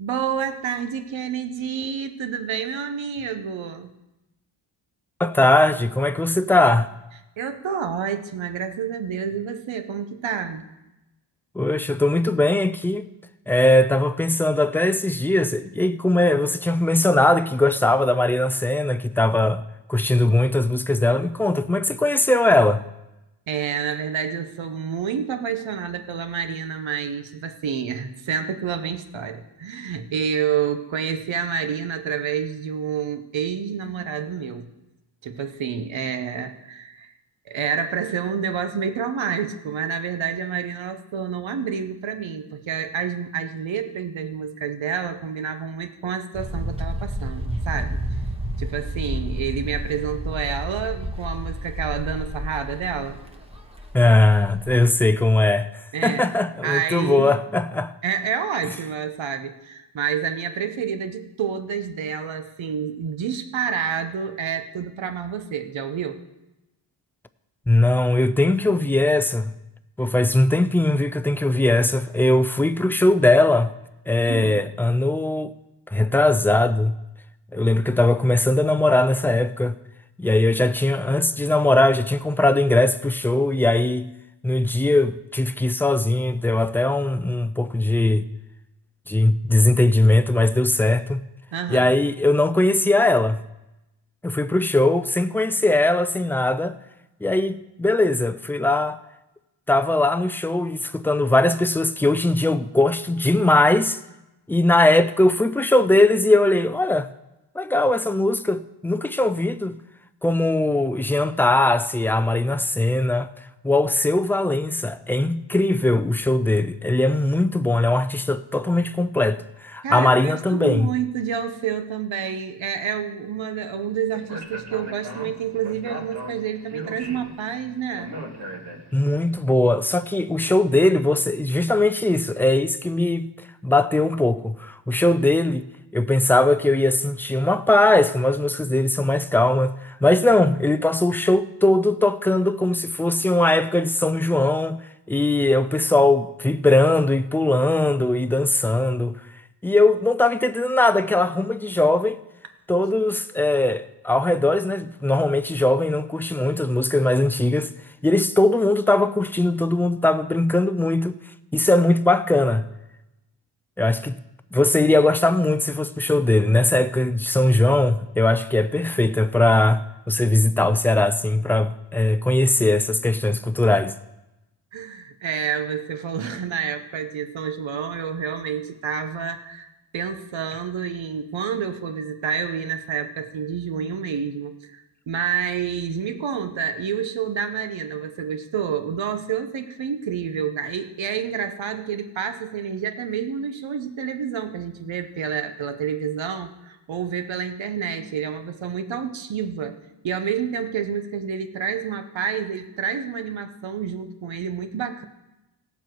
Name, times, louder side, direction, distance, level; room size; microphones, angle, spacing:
voice 1, 0.0-3.9 7.4-10.6 23.5-34.7 35.2-37.1 37.5-48.0 48.6-53.2 55.9-56.3 56.6-57.3 58.0-66.2 74.2-74.6 91.5-91.9 119.8-128.2 174.7-179.7 179.9-199.8 200.0-205.0, right 7 dB, 70° right, 1.0 m, -28 dB
voice 2, 5.2-6.9 11.5-13.1 13.5-19.6 19.9-22.8 53.9-55.7 56.0-57.9 67.7-69.5 70.0-73.7 74.1-75.5 75.9-76.9 77.5-79.8 80.2-84.1 84.4-88.3 89.1-91.2 91.7-93.4 94.2-96.8 97.2-99.0 99.7-104.0 104.5-107.1 107.6-109.8 110.2-113.3 113.6-120.9 128.9-133.3 133.6-135.6 135.9-144.8 145.1-149.2 149.6-152.2 152.7-157.7 158.0-161.2 161.5-162.6 163.8-164.2 164.5-173.9, left 2 dB, 5° left, 0.4 m, -20 dB
sound 1, 46.3-54.8, equal, 10° right, 1.2 m, -30 dB
Speech, 124.1-129.2, right 1 dB, 55° right, 1.8 m, -37 dB
17.5 x 7.2 x 4.6 m
wide cardioid pair, 100°, 48 cm